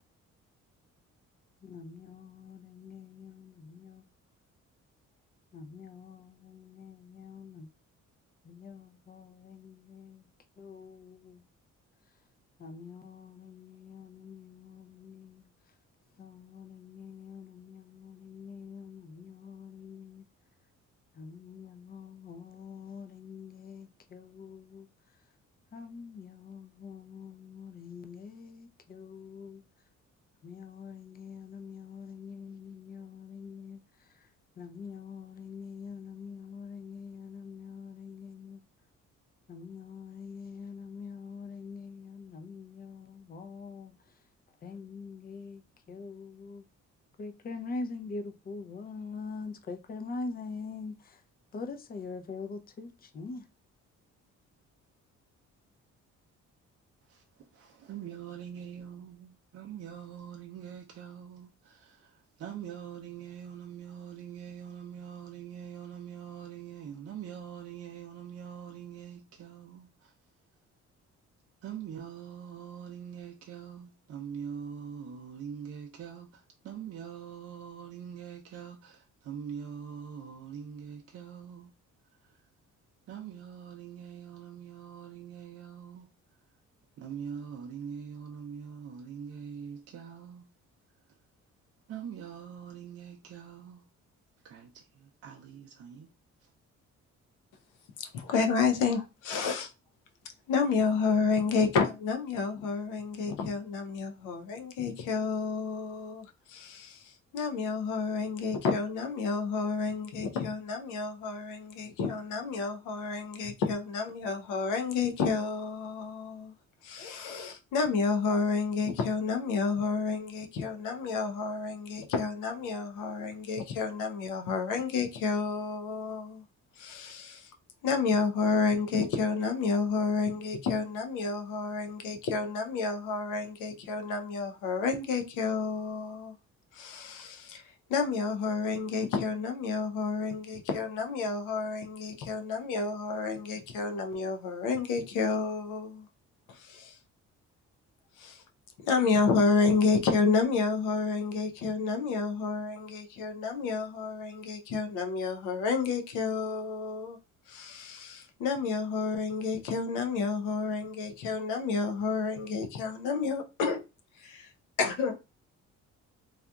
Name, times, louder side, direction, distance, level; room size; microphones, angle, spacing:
voice 1, 1.6-4.0 5.5-7.7 8.5-10.2 10.6-11.4 12.6-15.4 16.2-20.2 21.2-24.9 25.7-29.6 30.4-33.8 34.6-38.6 39.5-43.9 44.6-45.6 45.9-46.6 47.2-50.9 51.5-53.4, left 4 dB, 30° left, 0.4 m, -44 dB
voice 2, 57.1-70.1 71.6-81.7 82.2-82.4 83.1-86.1 87.0-90.5 91.9-93.9 94.4-96.1 96.4-96.5, right 8 dB, 55° right, 0.5 m, -43 dB
voice 3, 98.0-99.7 100.5-116.5 116.8-126.4 126.8-127.5 127.8-136.3 136.7-146.1 146.5-147.0 148.2-148.4 148.8-157.2 157.5-163.8 164.2-164.5 164.8-165.2, left 4 dB, 90° left, 0.6 m, -30 dB
2.7 x 2.3 x 2.2 m
cardioid pair, 90°, 30 cm